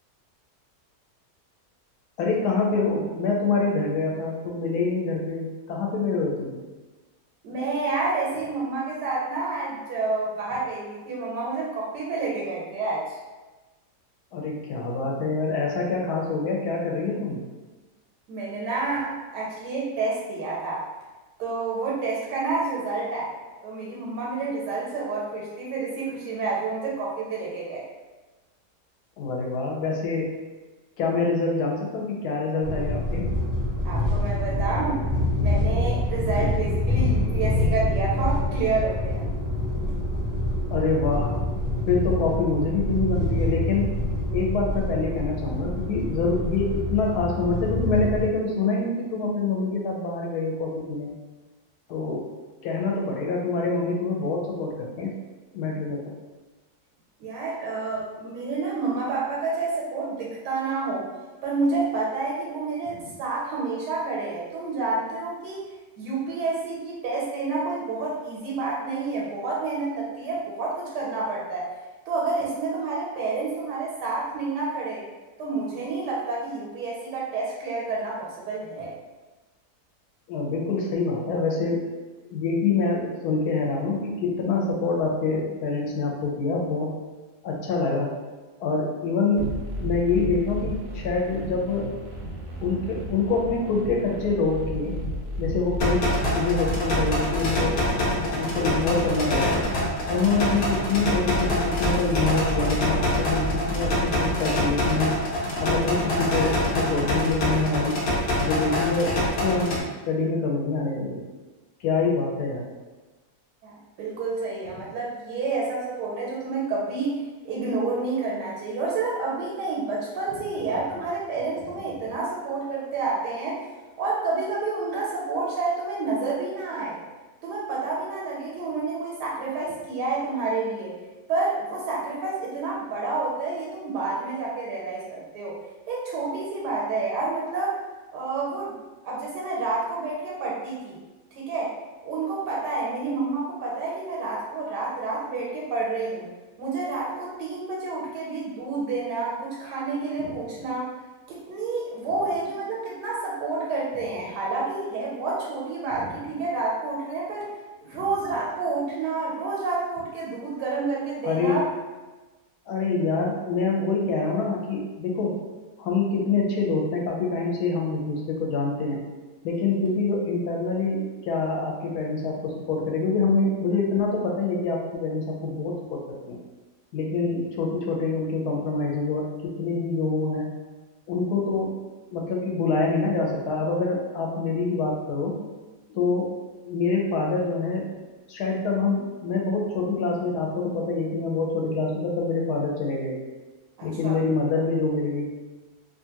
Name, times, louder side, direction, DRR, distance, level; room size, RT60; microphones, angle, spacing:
voice 1, 2.2-6.6 14.3-17.4 29.2-30.4 31.0-33.3 36.4-36.6 40.7-41.4 41.9-43.9 44.3-51.1 51.9-52.3 52.6-55.1 55.5-56.1 80.3-81.9 82.3-86.9 87.4-88.1 88.6-92.0 92.6-95.0 95.4-96.1 96.3-97.9 98.2-99.7 100.1-105.3 105.6-108.0 108.4-111.2 111.8-112.7 150.2-150.4 155.9-156.1 161.2-161.6 162.7-165.4 165.8-169.0 169.4-176.4 176.9-180.5 181.1-181.8 182.1-185.5 185.9-186.3 186.6-188.0 188.3-193.2 193.8-195.3, left 4 dB, 75° left, -1 dB, 1.1 m, -26 dB
voice 2, 7.4-13.2 18.3-20.8 21.4-27.9 33.8-35.0 35.4-39.2 57.2-61.1 61.4-65.6 66.0-71.7 72.1-75.0 75.4-78.9 113.6-117.1 117.4-123.6 124.0-127.0 127.4-131.0 131.3-135.6 135.9-137.8 138.1-138.7 139.0-141.0 141.3-141.8 142.0-146.3 146.6-150.9 151.3-157.5 157.8-161.7 193.8-194.2, right 3 dB, 90° right, -4 dB, 1.2 m, -29 dB
sound 1, 32.6-48.2, left 1 dB, 15° right, 0.4 m, -26 dB
sound 2, 89.4-104.7, equal, 70° right, 0.8 m, -33 dB
sound 3, 95.8-109.8, left 1 dB, 55° left, 0.7 m, -25 dB
2.8 x 2.4 x 2.8 m, 1.2 s
omnidirectional pair, 1.7 m